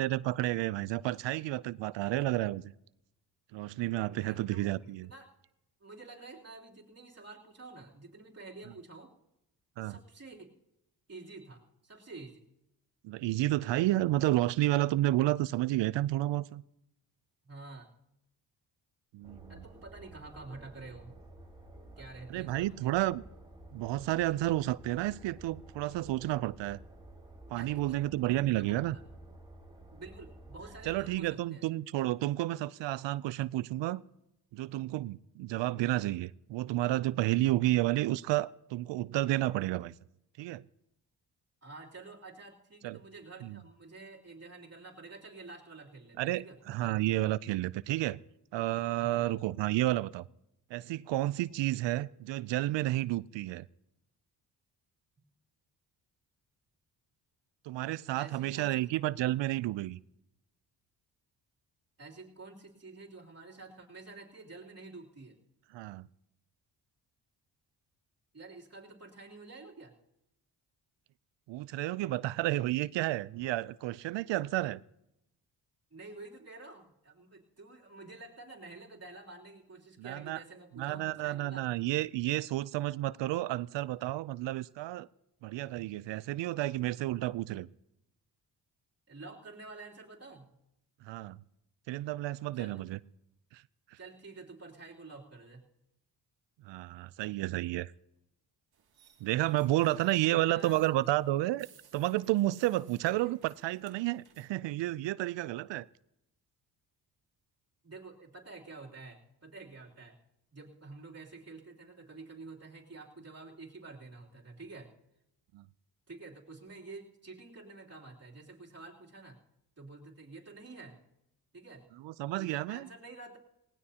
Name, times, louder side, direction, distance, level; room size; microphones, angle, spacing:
voice 1, 0.0-2.6 3.5-5.1 9.8-10.0 13.0-16.6 19.1-19.5 22.3-23.2 23.7-26.8 27.5-28.9 30.9-34.0 34.5-39.9 40.4-40.6 42.8-43.0 43.4-43.6 46.2-48.2 48.5-50.2 50.7-53.7 57.7-60.0 65.7-66.1 71.5-74.8 80.0-80.4 80.8-85.1 85.4-87.7 91.0-91.4 91.9-93.0 93.5-93.6 96.7-97.9 99.2-101.7 101.9-105.9 115.5-115.6 122.0-122.9, right 16 dB, 75° right, 0.5 m, -31 dB
voice 2, 4.1-5.3 5.8-9.1 9.8-10.5 11.1-12.4 17.4-17.9 19.5-21.1 22.0-22.9 27.5-28.0 28.5-29.0 29.9-31.6 41.6-46.9 49.0-49.3 58.2-58.8 62.0-65.4 68.3-69.9 75.9-81.6 89.1-90.5 92.5-92.9 94.0-95.6 100.3-100.8 107.8-110.2 110.5-114.9 116.1-119.4 119.8-121.0 121.5-121.9 122.3-123.4, right 3 dB, 35° right, 3.2 m, -49 dB
sound 1, 19.2-31.2, right 1 dB, 10° right, 3.9 m, -52 dB
sound 2, 98.7-104.5, right 7 dB, 55° right, 2.0 m, -63 dB
19.0 x 18.5 x 2.9 m
cardioid pair, 70°, 44 cm